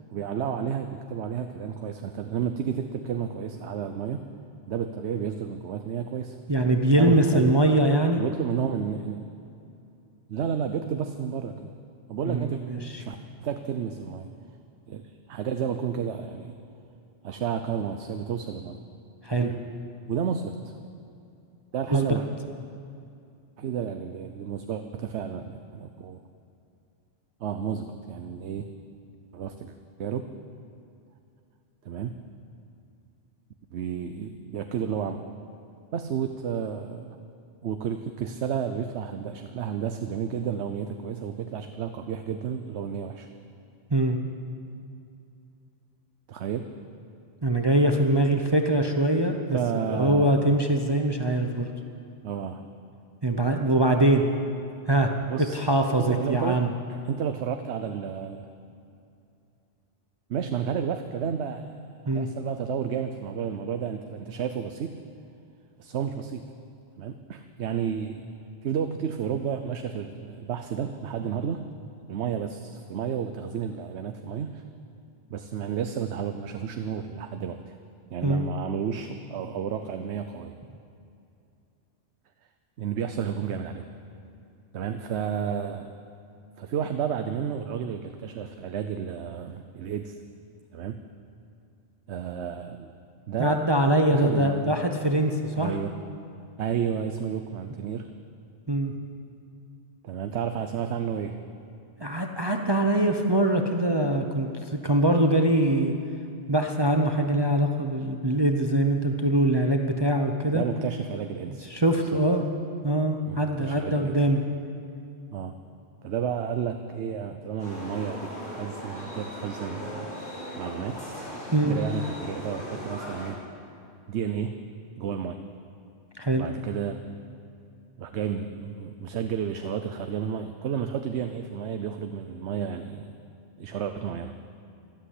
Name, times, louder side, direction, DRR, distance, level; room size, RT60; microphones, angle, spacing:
voice 1, 0.1-4.2 4.7-6.4 6.9-7.5 8.2-9.2 10.3-11.7 12.1-12.6 13.0-14.3 14.9-16.6 17.2-18.8 19.3-19.6 20.1-20.7 21.7-22.3 23.6-26.2 27.4-28.7 29.3-29.7 30.0-30.3 31.8-32.2 33.7-35.2 35.9-37.2 37.6-43.3 46.3-46.7 49.5-50.5 52.2-52.6 55.3-55.6 55.9-58.5 60.3-65.0 65.8-66.4 67.0-68.2 68.6-71.7 72.1-74.6 75.3-77.7 78.1-80.5 82.8-83.8 84.7-85.9 86.6-90.2 90.7-91.0 92.1-92.9 93.3-93.8 94.1-94.7 95.5-95.9 96.6-98.1 100.0-101.4 110.5-111.7 113.3-114.2 115.3-115.5 116.0-120.1 120.6-121.0 121.7-123.4 124.1-124.6 125.0-125.4 126.3-127.0 128.0-133.1 133.6-134.4, right 8 dB, 70° right, 7 dB, 1.0 m, -31 dB
voice 2, 6.5-8.2 12.2-12.8 19.2-19.5 21.9-22.1 43.9-44.2 47.4-49.6 49.9-51.7 53.2-54.2 54.9-55.1 55.5-56.7 62.1-62.3 78.2-78.5 93.4-95.7 98.7-98.9 102.0-105.9 106.5-110.6 111.7-112.4 112.8-114.4 121.5-121.8 126.2-126.5, right 1 dB, 25° right, 4 dB, 0.7 m, -23 dB
sound 1, 117.6-123.3, equal, 50° left, 5.7 m, -38 dB
13.0 x 12.5 x 8.3 m, 2.6 s
omnidirectional pair, 1.2 m